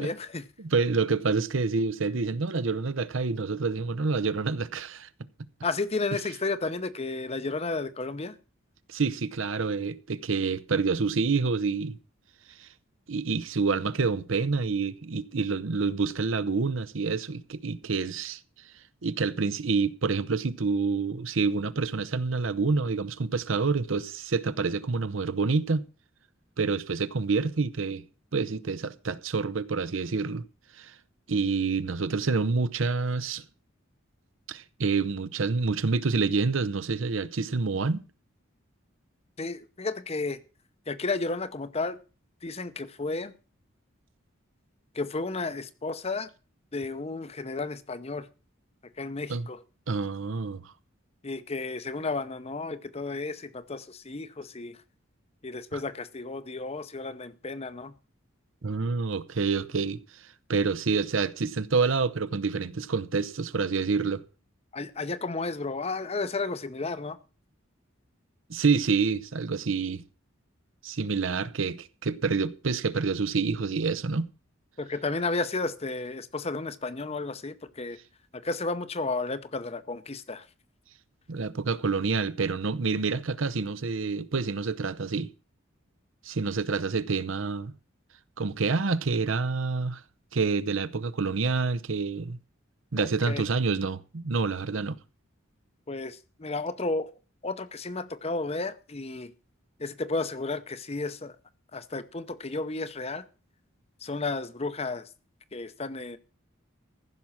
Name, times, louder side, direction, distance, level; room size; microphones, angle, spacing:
voice 1, 0.0-0.4 5.6-8.4 39.4-40.4 40.9-42.0 42.4-43.3 44.9-46.3 46.7-48.3 49.0-49.6 51.2-54.8 55.4-57.9 64.7-67.2 74.8-78.0 78.3-80.4 93.0-93.5 95.9-97.1 97.4-99.3 99.8-101.4 101.7-103.2 104.0-105.1 105.5-106.2, left 3 dB, 30° left, 0.8 m, -32 dB
voice 2, 0.6-5.1 8.9-12.0 12.6-12.7 13.1-18.4 19.0-25.9 26.6-28.0 28.3-30.4 30.8-30.9 31.3-33.4 34.5-38.0 49.3-49.5 49.9-50.7 55.7-55.8 58.6-60.2 60.5-64.2 68.5-70.0 70.8-74.3 81.3-85.3 86.2-87.7 88.4-90.0 90.3-92.4 92.9-95.0, right 4 dB, 70° right, 0.8 m, -27 dB
15.0 x 6.3 x 7.2 m
head